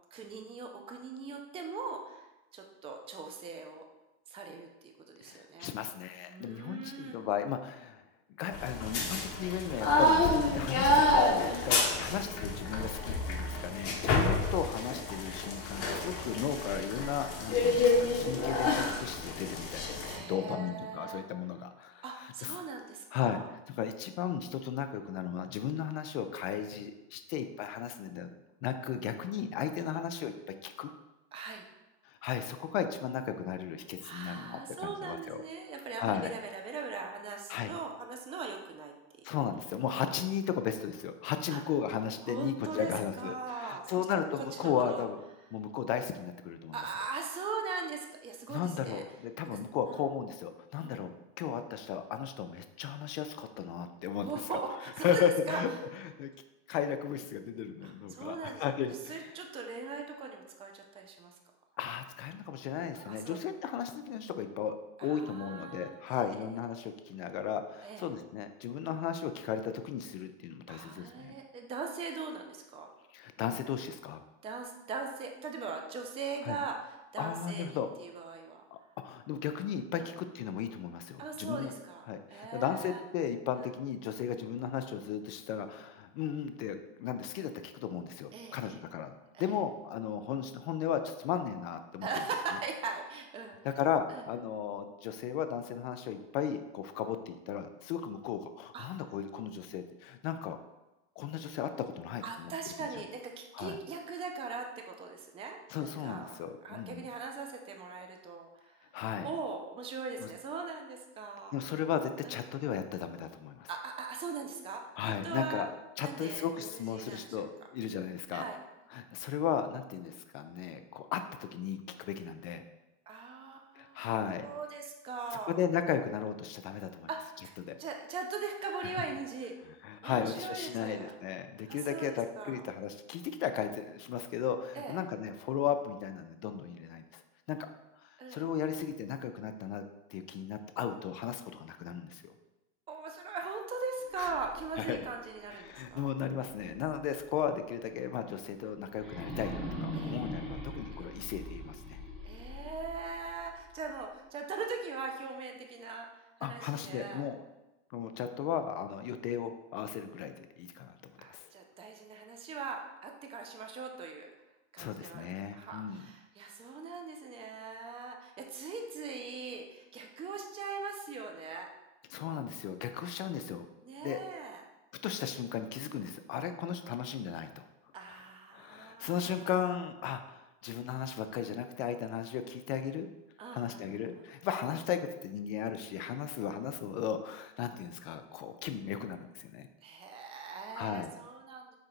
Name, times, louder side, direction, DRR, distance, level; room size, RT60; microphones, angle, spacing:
voice 1, 0.1-3.8 4.3-5.7 6.3-7.3 11.7-11.9 14.0-14.2 20.0-21.3 22.0-23.5 31.3-31.6 34.0-38.9 41.5-41.6 42.3-44.1 44.5-45.1 46.7-49.0 49.5-49.6 49.9-50.0 50.8-51.0 54.2-55.2 55.5-55.6 57.8-58.6 59.1-61.3 62.9-63.4 65.0-66.0 66.7-66.9 67.8-68.0 70.7-72.9 74.4-78.6 80.0-80.1 81.2-83.0 83.6-83.7 88.3-88.8 89.3-89.5 92.0-93.6 94.1-94.2 98.7-99.0 102.2-106.3 106.6-108.9 109.2-111.6 112.2-112.4 113.7-115.6 116.0-117.5 118.3-118.6 123.1-124.1 124.4-125.6 127.1-127.5 127.8-129.6 130.0-131.2 131.7-132.6 134.7-135.0 138.2-138.4 142.9-146.1 149.9-150.2 152.2-156.1 156.4-157.2 161.2-164.3 164.7-171.7 173.8-174.6 177.9-179.5 183.4-184.2 189.8-191.8, right 4 dB, 15° right, 4 dB, 0.4 m, -41 dB
voice 2, 5.2-8.0 8.4-22.5 23.1-23.4 23.7-28.3 28.6-30.9 32.0-35.4 36.0-36.3 37.5-37.7 39.2-45.2 45.5-46.8 48.5-51.1 51.4-54.6 55.0-56.3 56.7-59.3 61.8-71.3 73.1-74.2 76.4-76.6 77.2-77.9 78.7-81.7 82.1-89.1 89.4-92.1 93.6-100.6 101.2-102.7 103.5-103.8 105.7-107.1 108.9-109.3 110.2-110.3 111.5-113.7 115.0-115.7 116.0-118.4 118.9-122.6 123.8-124.5 125.3-127.1 127.6-127.8 129.0-129.1 129.8-137.2 137.5-137.7 138.3-139.8 140.1-142.3 144.2-144.3 144.8-145.0 145.6-149.5 149.8-152.0 156.4-157.4 157.9-161.0 161.3-161.5 164.8-166.1 172.1-173.7 174.0-174.2 175.0-177.6 178.5-183.1 183.5-189.7 190.7-191.1, left 9 dB, 60° left, 9 dB, 0.5 m, -35 dB
sound 1, 8.5-20.2, left 2 dB, 45° left, 1.0 m, -29 dB
sound 2, 144.0-147.0 147.4-147.5 148.9-154.0, equal, ahead, 1.0 m, -42 dB
4.3 x 2.9 x 3.8 m, 0.99 s
supercardioid pair, 120°, 33 cm